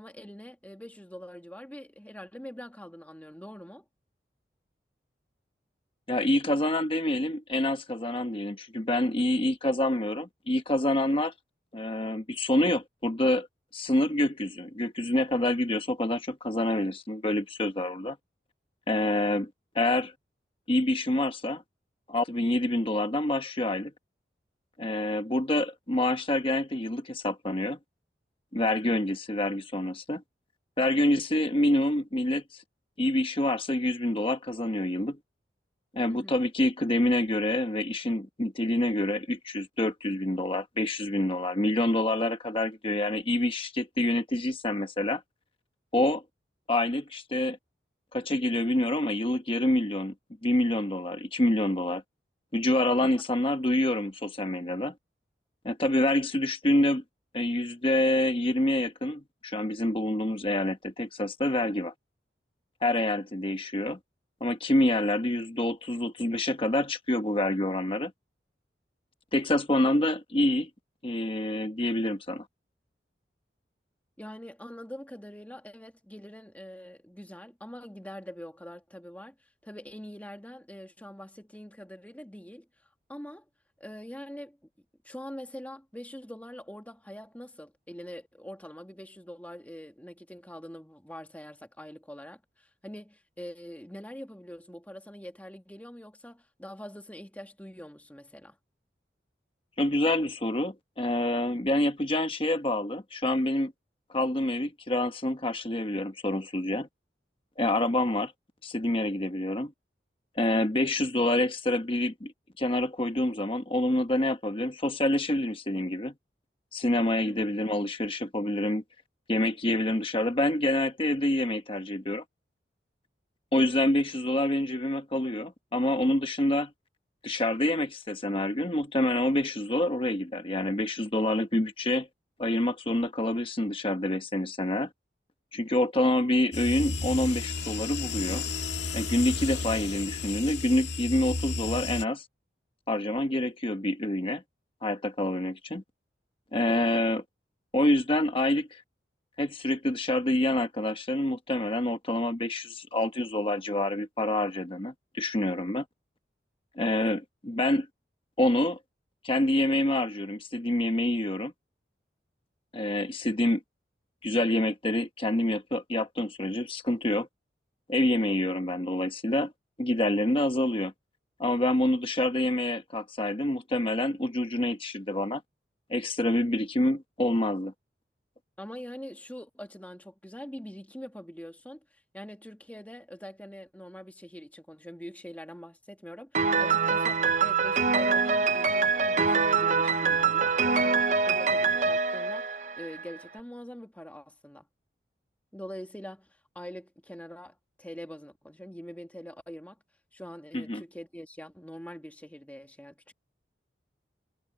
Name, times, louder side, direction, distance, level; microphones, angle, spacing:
voice 1, 0.0-3.8 28.7-29.0 36.1-36.4 53.0-53.2 74.2-82.7 83.1-83.5 83.8-84.6 85.0-98.6 117.2-117.5 123.5-123.8 146.7-146.9 178.6-192.5 192.8-194.7 195.5-196.3 196.6-199.8 200.1-203.1, equal, 10° left, 2.0 m, -44 dB
voice 2, 6.1-11.3 11.7-13.5 13.7-18.2 18.9-19.5 19.7-20.1 20.7-21.6 22.1-23.9 24.8-27.8 28.5-30.2 30.8-32.4 33.0-35.2 35.9-45.2 45.9-46.2 46.7-47.6 48.1-50.1 50.4-52.0 52.5-54.9 55.6-57.0 57.3-61.9 62.8-64.0 64.4-68.1 69.3-70.7 71.0-72.4 99.8-103.7 104.1-106.9 107.6-108.3 108.6-109.7 110.4-116.1 116.7-118.8 119.3-122.2 123.5-126.7 127.2-132.1 132.4-134.9 135.5-138.4 138.9-142.2 142.9-144.4 144.8-145.8 146.5-147.2 147.7-148.8 149.4-155.8 156.8-157.9 158.4-158.8 159.2-161.5 162.7-163.6 164.2-167.3 167.9-169.5 169.8-170.9 171.4-175.4 175.9-177.7 200.5-200.8, left 1 dB, 30° left, 1.1 m, -27 dB
sound 1, 136.5-142.0, left 4 dB, 80° left, 2.0 m, -33 dB
Piano, 186.3-193.2, right 5 dB, 40° right, 0.6 m, -24 dB
head